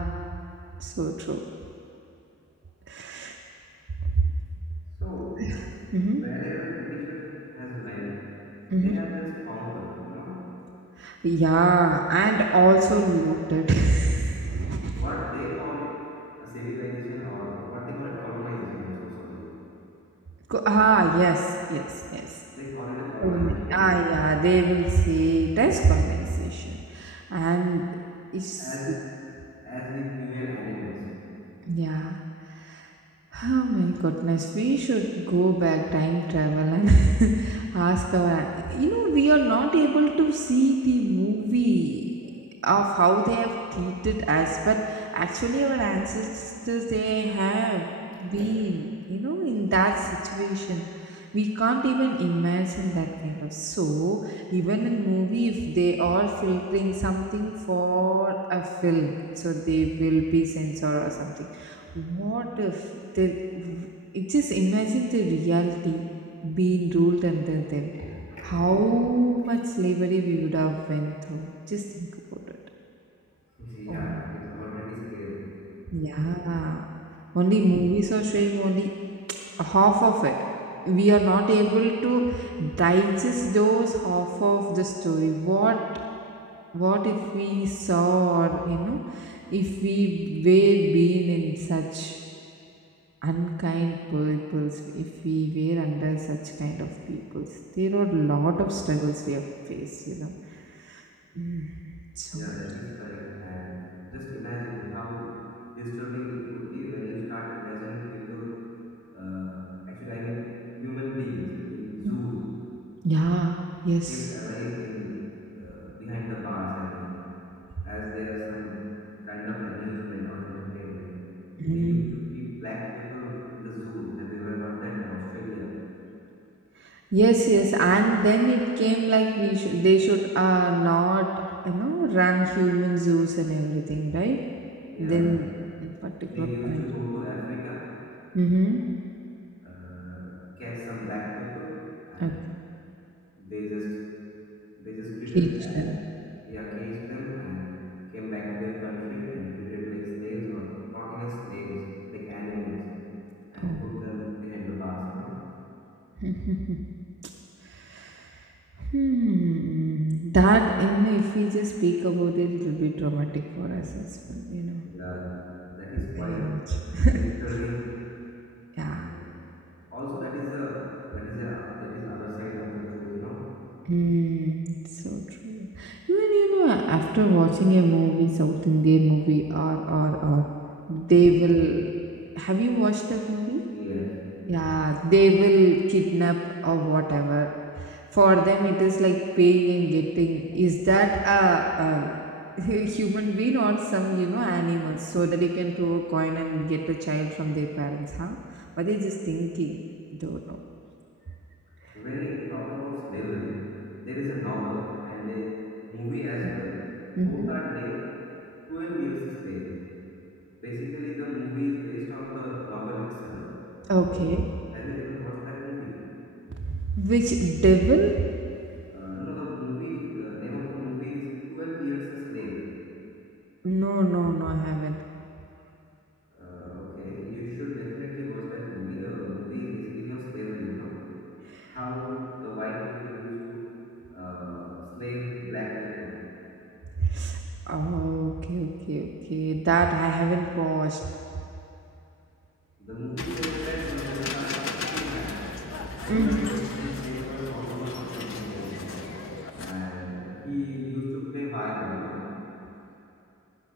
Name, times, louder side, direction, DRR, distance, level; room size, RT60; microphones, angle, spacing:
voice 1, 0.8-1.4 2.9-3.4 4.2-4.3 5.4-5.6 5.9-6.2 8.7-8.9 11.0-15.0 20.5-21.8 22.1-22.4 23.2-27.8 28.3-28.7 31.7-32.2 32.5-32.9 33.3-42.0 42.6-47.9 48.2-48.8 49.1-63.9 64.1-66.0 66.4-67.9 68.4-72.1 73.9-74.2 75.9-76.9 77.3-78.9 79.6-80.4 80.9-85.8 86.7-92.2 93.2-97.4 97.8-99.4 99.7-101.0 101.4-101.7 102.2-102.6 113.0-114.3 121.6-122.2 126.8-131.3 131.6-134.4 135.0-135.5 135.8-136.8 138.3-138.8 142.2-142.3 145.3-146.0 153.6-153.8 156.2-156.8 157.6-158.3 158.8-164.9 166.2-166.6 166.9-167.1 168.8-169.1 173.9-180.5 180.9-181.9 182.4-183.6 184.5-187.5 187.8-192.1 192.6-198.4 198.8-199.8 200.2-200.6 207.2-207.5 213.9-214.4 216.7-218.2 223.6-225.0 231.5-231.8 237.0-237.4 237.7-241.0 246.1-246.5, right 3 dB, 55° right, 2 dB, 0.5 m, -23 dB
voice 2, 5.0-5.5 6.0-8.2 8.8-10.4 14.9-16.1 16.4-19.5 20.8-20.9 22.4-24.0 28.6-29.1 29.6-31.1 42.2-42.3 48.4-48.5 67.9-68.4 73.6-75.5 76.1-76.4 77.6-77.8 102.3-105.4 105.7-108.6 109.1-110.5 110.8-112.4 114.1-115.2 115.5-117.2 117.8-118.9 119.2-121.2 121.7-125.8 134.9-135.4 136.2-137.9 138.6-138.9 139.6-140.3 140.6-142.5 143.4-144.0 144.8-145.8 146.4-147.7 148.1-151.8 152.1-152.9 153.5-155.4 164.8-165.4 165.7-166.5 167.0-168.0 168.8-169.4 169.9-173.5 181.1-181.3 183.7-184.2 190.5-190.8 201.8-205.6 205.9-206.8 207.2-208.1 208.7-209.8 210.5-213.5 214.1-214.5 214.7-216.0 218.9-222.7 226.3-231.0 231.6-233.7 234.1-236.2 242.8-245.4 246.0-249.0 249.6-252.3, left 1 dB, 35° left, -8 dB, 3.4 m, -34 dB
sound 1, 243.2-249.7, left 4 dB, 70° left, 0.7 m, -35 dB
11.5 x 9.4 x 6.1 m, 2.8 s
head